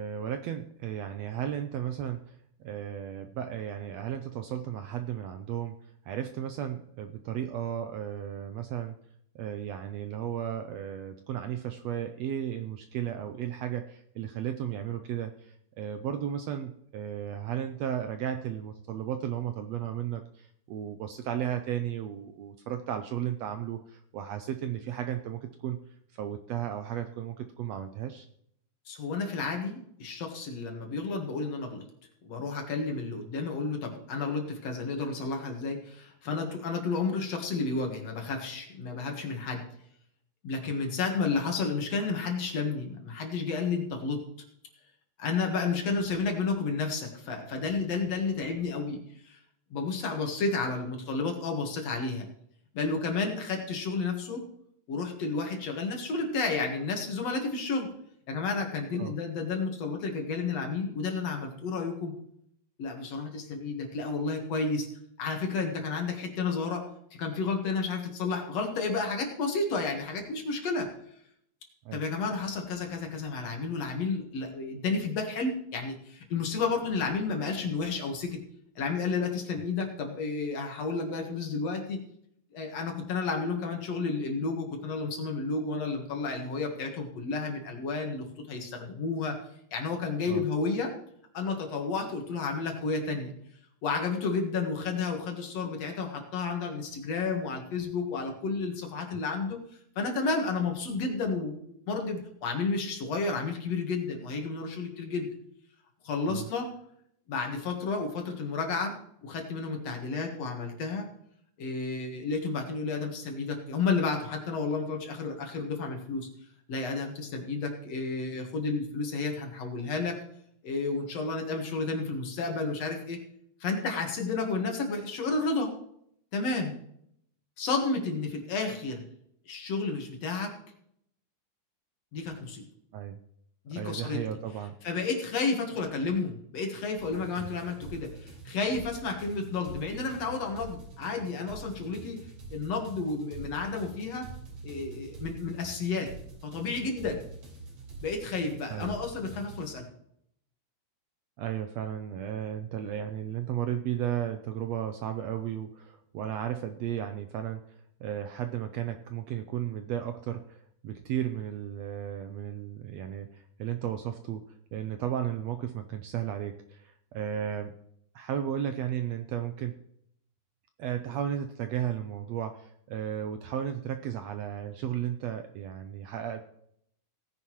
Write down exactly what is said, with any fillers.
ولكن يعني هل أنت مثلًا آآ بقى يعني هل أنت تواصلت مع حد من عندهم، عرفت مثلًا بطريقة آآ مثلًا آآ يعني اللي هو آآ تكون عنيفة شوية، إيه المشكلة أو إيه الحاجة اللي خلّتهم يعملوا كده؟ آآ برضه مثلًا آآ هل أنت راجعت المتطلبات اللي هُم طالبينها منّك وبصّيت عليها تاني و واتفرّجت على الشغل اللي أنت عامله وحسّيت إن في حاجة أنت ممكن تكون فوّتّها أو حاجة تكون ممكن تكون ما عملتهاش؟ بُص، هو أنا في العادي الشخص اللي لمّا بيغلط باقول إن أنا غلطت، وباروح أكلم اللي قدّامي أقول له طب أنا غلطت في كذا نقدر نصلّحها إزاي؟ فأنا ط أنا طول عمري الشخص اللي بيواجه ما باخافش، ما باهابش من حد، لكن من ساعة ما اللي حصل المشكلة إن ما حدش لَمني، ما حدش جه قال لي أنت غلطت، أنا بقى المشكلة إنه سايبينك بينك وبين نفسك، ف فده اللي ده اللي ده اللي تاعبني أوي. بابُص ع بصّيت على المتطلبات آه، بصّيت عليها، بل وكمان خدت الشغل نفسه ورُحت لواحد شغّال نفس الشغل بتاعي، يعني الناس زملاتي في الشغل، يا جماعة أنا كان دي ال آه. ده ده ده المتطلبات اللي كانت جاية لي من العميل وده اللي أنا عملته، إيه رأيكم؟ لأ بصراحة تسلم إيدك، لأ والله كويس، على فكرة أنت كان عندك حتّة هنا صغيرة في كان في غلطة هنا مش عارف تتصلّح، غلطة إيه بقى حاجات بسيطة يعني حاجات مش مشكلة. طب يا أيوه. جماعة أنا حصل كذا، كذا، كذا مع العميل والعميل ل ادّاني feedback حلو، يعني المصيبة برضه إن العميل ما ما قالش إنه وِحِش أو سِكِت، العميل قال لي: "لأ تسلم إيدك، طب آآ هاحوّل لك بقى الفلوس دلوقتي." آآ أنا كنت أنا اللي عامل لهم كمان شغل ال الlogo كنت أنا اللي مصمم الlogo وأنا اللي مطلّع الهوية بتاعتهم كلّها من ألوان لخطوط هيستخدموها، يعني هو كان جاي لي آه. بهوية، أنا تطوّعت وقُلت له هاعمل لك هوية تانية، وعجبته جدًا وخدها وخد الصور بتاعتها وحطّها عنده على الإنستجرام وعلى الفيسبوك وعلى كل الصفحات اللي عنده، فأنا تمام، أنا مبسوط جدًا ومرضي ب وعميل مش صغير، عميل كبير جدًا وهييجي من وراه شغل كتير جدًا. إمم. خلّصنا بعد فترة وفترة المراجعة وخدت منهم التعديلات وعملتها، آآ لقيتهم باعتين يقولوا لي: "يا آدم تسلم إيدك." هم اللي بعتوا، حتى أنا والله ما طلبتش آخر آخر دفعة من الفلوس. "لا يا آدم تسلم إيدك، آآ خُد الفلوس أهيّة هنحوّلها لك، آآ وإن شاء الله نتقابل شغل تاني في المستقبل." ومش عارف إيه. فأنت حسّيت بينك وبين نَفْسك بشعور الرضا، تمام. صدمة إن في الآخر الشغل مش بتاعك، دي كانت مصيبة. أيوه. دي أيوه دي حقيقة كسرتني، طبعًا. فبقيت خايف أدخل أكلمهم، بقيت خايف أقول لهم يا جماعة أنتم ليه عملتوا كده؟ خايف أسمع كلمة نقد، مع إن أنا متعود على النقد، عادي أنا أصلًا شغلتي النقد ومن عدمه فيها آآ من من أساسيات، فطبيعي جدًا، بقيت خايف بقى، أيوه. أنا أصلًا بقيت خايف أدخل أسألهم. أيوه فعلًا آآ أنت ال يعني اللي أنت مرّيت بيه ده تجربة صعبة أوي، و وأنا عارف قد إيه يعني فعلًا آآ حد مكانك ممكن يكون متضايق أكتر بكتير من ال من ال يعني اللي أنت وصفته، لإن طبعًا الموقف ما كانش سهل عليك. آآ حابب أقول لك يعني إن أنت ممكن آآ تحاول إن أنت تتجاهل الموضوع، آآ وتحاول إن أنت تركّز على الشغل اللي أنت يعني حققته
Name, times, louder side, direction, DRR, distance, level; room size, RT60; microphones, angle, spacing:
voice 1, 0.0-5.8 6.0-8.9 9.3-25.8 26.1-28.3 59.0-59.1 71.8-72.0 90.3-90.4 99.1-99.2 106.3-106.5 132.9-133.2 133.7-134.7 137.4-137.5 148.7-149.0 151.4-167.7 168.1-169.7 170.8-176.4, right 10 dB, 75° right, 7 dB, 1.6 m, -34 dB
voice 2, 28.9-31.9 32.2-39.6 40.4-44.2 45.2-49.4 49.7-52.3 52.7-54.4 54.9-57.9 58.3-62.1 62.8-64.9 65.2-70.9 71.9-78.4 78.8-82.0 82.5-89.4 89.7-90.9 91.3-93.3 93.8-99.6 100.0-101.6 101.9-105.4 106.0-106.7 107.3-111.1 111.6-116.3 116.7-120.2 120.6-123.2 123.6-125.7 126.3-126.8 127.6-129.1 129.5-130.6 132.1-132.6 133.7-134.4 134.8-142.2 142.5-144.3 144.6-146.1 146.4-147.2 148.0-149.9, left 4 dB, 60° left, 3 dB, 2.6 m, -31 dB
sound 1, 137.0-149.7, right 3 dB, 55° right, 4.6 m, -45 dB
17.5 x 9.9 x 3.1 m, 0.71 s
omnidirectional pair, 3.5 m